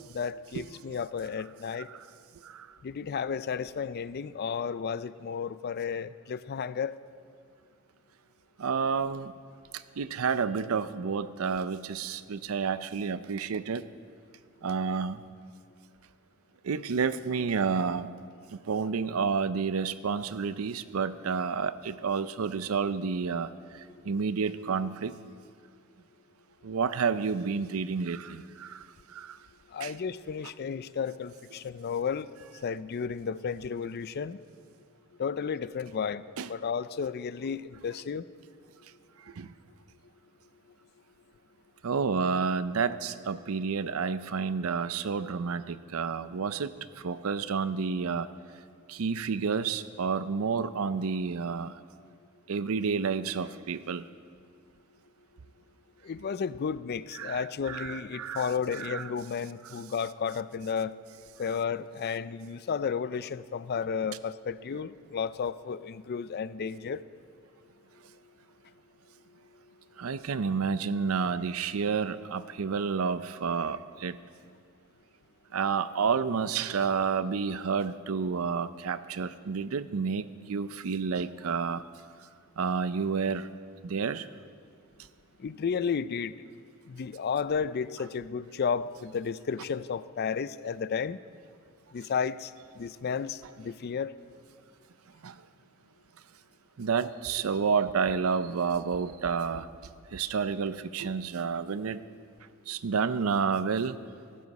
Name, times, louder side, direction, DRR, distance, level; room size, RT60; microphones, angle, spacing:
voice 1, 0.1-1.9 2.8-7.0 29.7-32.3 32.6-34.4 35.2-38.2 56.0-60.9 61.4-67.0 85.4-86.3 86.9-91.2 91.9-94.1, left 6 dB, 50° left, 16 dB, 0.4 m, -33 dB
voice 2, 8.6-9.3 10.0-13.8 14.6-15.2 16.6-18.1 18.5-23.5 24.1-25.1 26.6-28.8 29.1-29.4 29.8-29.9 36.4-36.5 39.4-39.5 41.8-46.7 47.0-48.3 48.9-51.8 52.5-54.0 57.1-59.1 70.0-74.2 75.5-81.8 82.6-83.5 83.8-84.3 95.2-95.3 96.8-99.7 100.1-102.0 102.7-104.0, right 5 dB, 85° right, 14 dB, 0.5 m, -30 dB
17.5 x 14.5 x 4.1 m, 2.2 s
head